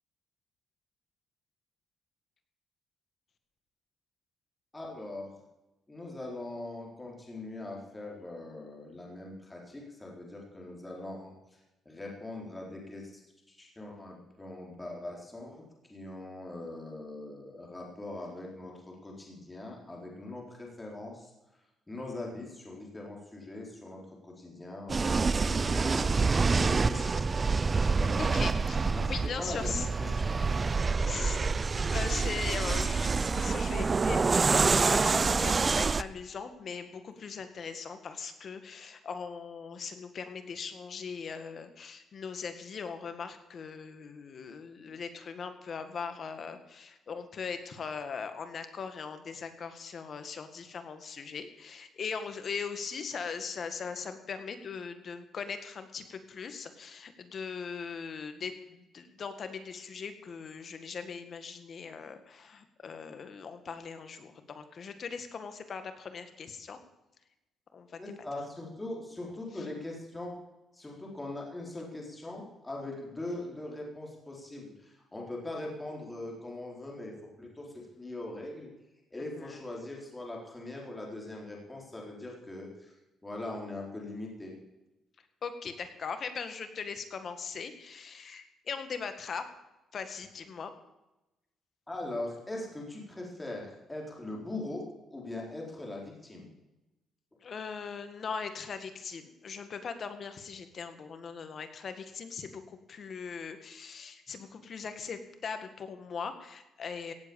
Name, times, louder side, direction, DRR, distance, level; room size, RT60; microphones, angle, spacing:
voice 1, 4.7-5.3 5.9-11.6 11.9-13.2 13.5-21.3 21.9-27.2 27.9-28.3 28.9-30.3 31.0-31.6 68.0-70.4 70.7-78.7 79.1-82.9 83.2-84.5 91.9-96.5, left 2 dB, 15° left, -1 dB, 4.2 m, -41 dB
sound 1, 24.9-36.0, right 4 dB, 30° right, 0.5 m, -27 dB
voice 2, 27.8-29.9 31.0-31.4 31.8-66.8 67.7-68.0 79.2-79.6 85.4-89.5 89.9-90.7 97.4-102.6 102.9-107.1, left 5 dB, 50° left, 9 dB, 1.9 m, -40 dB
17.0 x 8.0 x 7.1 m, 0.98 s
cardioid pair, 90°, 0 cm